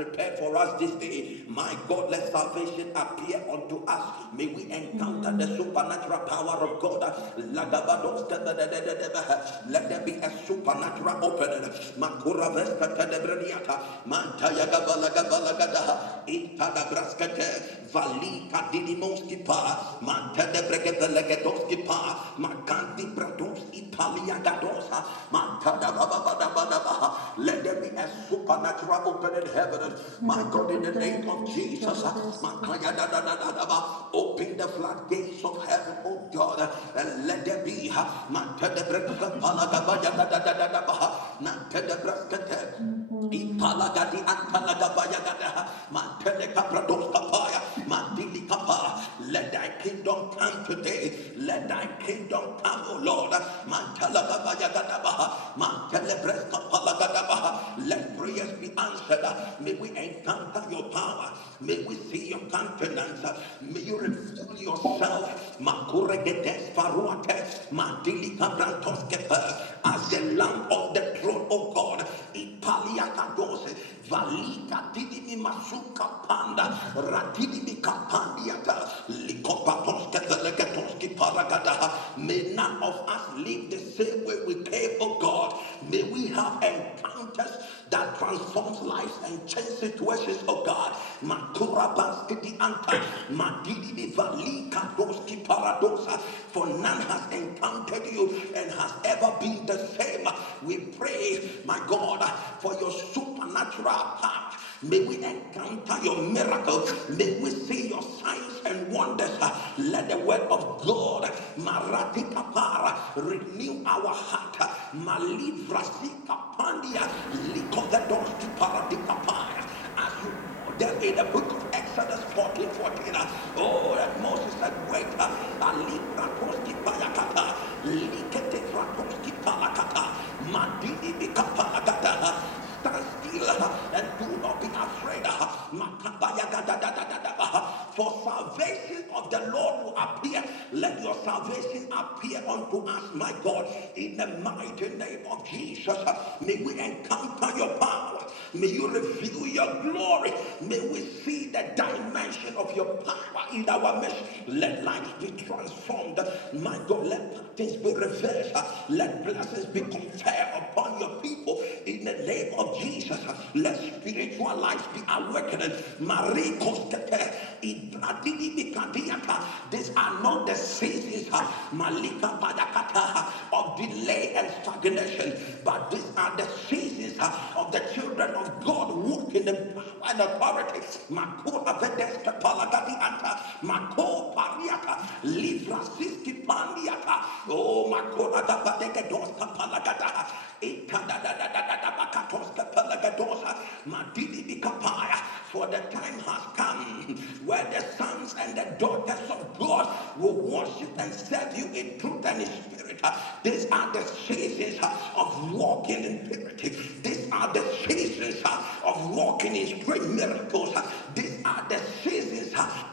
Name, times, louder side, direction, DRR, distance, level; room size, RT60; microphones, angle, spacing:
voice 1, 0.2-1.2 1.5-2.7 2.9-3.6 3.9-4.0 4.3-5.3 6.1-6.6 6.8-7.1 7.5-8.1 8.6-9.4 9.7-10.0 10.8-11.6 12.0-12.6 13.4-13.8 14.1-15.9 16.3-17.0 17.4-17.6 17.9-19.1 19.5-19.7 20.0-21.5 21.9-22.1 22.4-22.8 23.2-23.5 24.0-25.0 25.3-27.1 27.4-28.1 28.6-29.1 29.5-29.9 30.2-31.6 32.0-32.1 32.7-33.8 34.1-35.2 35.7-35.8 36.0-36.7 36.9-38.0 38.3-41.1 41.4-42.1 42.5-42.6 43.6-44.3 44.8-45.5 45.9-46.0 46.7-47.0 47.3-47.6 47.9-48.0 48.7-48.9 49.3-49.7 50.1-50.2 50.4-50.5 50.8-51.1 51.4-53.4 53.7-55.3 55.6-56.3 57.1-57.4 57.8-58.5 58.8-59.3 59.7-60.4 60.7-61.3 61.7-61.9 62.5-63.3 63.9-64.0 64.7-64.8 65.6-67.4 67.7-68.1 68.4-69.0 69.3-69.5 69.8-70.8 71.2-71.9 72.6-73.0 73.4-73.6 74.1-75.5 76.3-76.7 77.0-77.5 77.8-78.8 79.4-80.0 80.3-80.8 81.2-81.8 82.2-83.6 84.0-84.4 84.7-85.5 85.9-86.7 87.4-87.5 87.9-88.4 88.7-89.7 90.0-90.9 91.2-92.1 92.6-92.7 93.4-95.1 95.5-96.2 96.5-100.2 100.6-101.4 101.6-102.3 102.6-102.9 103.5-104.4 104.8-106.8 107.1-109.5 109.8-110.6 110.8-111.2 111.6-112.0 112.5-114.4 114.9-115.8 116.6-117.1 117.3-118.2 118.6-118.8 119.3-119.4 120.0-120.3 120.8-121.2 121.7-121.8 122.4-122.5 122.8-123.2 123.6-125.3 125.6-126.5 126.9-127.1 127.4-127.5 127.8-128.1 128.3-128.4 128.7-128.8 129.5-130.1 130.4-132.3 132.9-133.0 133.3-135.5 135.7-135.9 136.2-136.9 137.4-137.5 138.0-138.7 139.1-139.7 140.0-140.4 140.7-141.6 141.9-142.6 142.9-143.6 144.0-144.5 145.0-145.9 146.4-146.9 147.4-148.0 148.5-150.3 150.6-151.0 151.3-152.8 153.3-154.1 154.5-155.0 155.9-156.0 156.5-157.2 157.6-158.3 158.9-159.1 159.5-159.6 160.2-160.5 160.8-161.3 161.9-163.0 163.5-163.7 164.2-164.8 165.1-165.7 166.0-166.7 167.1-167.3 167.6-167.7 168.0-168.1 168.4-168.5 168.8-169.4 169.7-171.4 171.7-172.5 172.9-173.2 173.5-174.5 174.8-175.3 175.7-175.8 176.2-176.3 176.7-177.3 177.6-177.7 177.9-178.3 178.6-179.2 179.4-179.6 180.0-180.5 181.1-181.2 181.7-182.1 182.4-183.3 183.6-184.9 185.2-186.1 186.5-187.2 187.5-188.7 189.1-189.2 189.8-190.1 190.6-191.3 192.1-192.2 193.4-193.5 193.9-194.3 194.6-195.2 195.5-195.7 196.3-196.7 197.5-198.5 198.8-199.0 199.6-199.8 200.2-200.6 201.0-202.5 203.0-203.1 203.4-204.0 204.4-204.9 205.1-206.1 207.0-208.6 208.8-210.7 211.2-211.8 212.0-212.7, left 3 dB, 40° left, 1 dB, 2.9 m, -27 dB
voice 2, 0.9-1.9 2.2-2.3 4.2-4.9 6.6-8.6 9.6-11.2 12.4-13.5 14.5-14.7 15.2-16.4 17.3-18.1 19.7-20.8 22.7-24.0 25.5-26.8 27.6-28.7 29.8-30.7 33.2-33.3 35.9-36.0 37.1-37.2 37.7-37.8 39.1-40.3 41.4-41.9 42.8-42.9 44.5-44.7 45.6-45.7 46.1-46.6 47.8-48.7 48.9-49.1 50.6-51.2 51.6-52.6 53.6-54.5 55.2-55.3 57.3-58.9 59.3-59.5 59.8-60.0 60.2-60.5 60.8-60.9 62.4-62.5 64.0-64.5 64.8-65.3 66.1-66.3 68.4-68.5 68.9-69.1 69.8-70.1 70.4-70.5 72.3-72.4 73.9-74.3 74.6-74.7 75.5-75.7 76.6-77.0 79.2-79.5 79.8-79.9 81.8-81.9 92.9-93.1 94.8-94.9 97.4-97.5 99.3-99.4 101.4-101.5 103.4-103.5 106.9-107.0 120.7-120.8 122.5-122.6 139.6-139.7 140.0-140.1 141.4-141.5 152.2-152.7 159.7-159.9 162.4-162.5 163.2-163.4 168.5-168.6 171.4-171.5 178.6-178.7 182.1-182.2 185.0-185.1 198.1-198.2 200.4-200.5 200.8-201.1 202.0-202.1 202.8-202.9 205.8-205.9 211.8-212.0, equal, ahead, -3 dB, 2.3 m, -42 dB
voice 3, 4.9-5.5 30.2-30.7 30.9-31.5 31.8-32.7 42.8-43.8 70.0-70.2, equal, 75° right, 4 dB, 2.5 m, -31 dB
sound 1, 116.9-135.3, left 1 dB, 15° left, 3.3 m, -38 dB
19.5 x 19.0 x 8.7 m, 1.4 s
head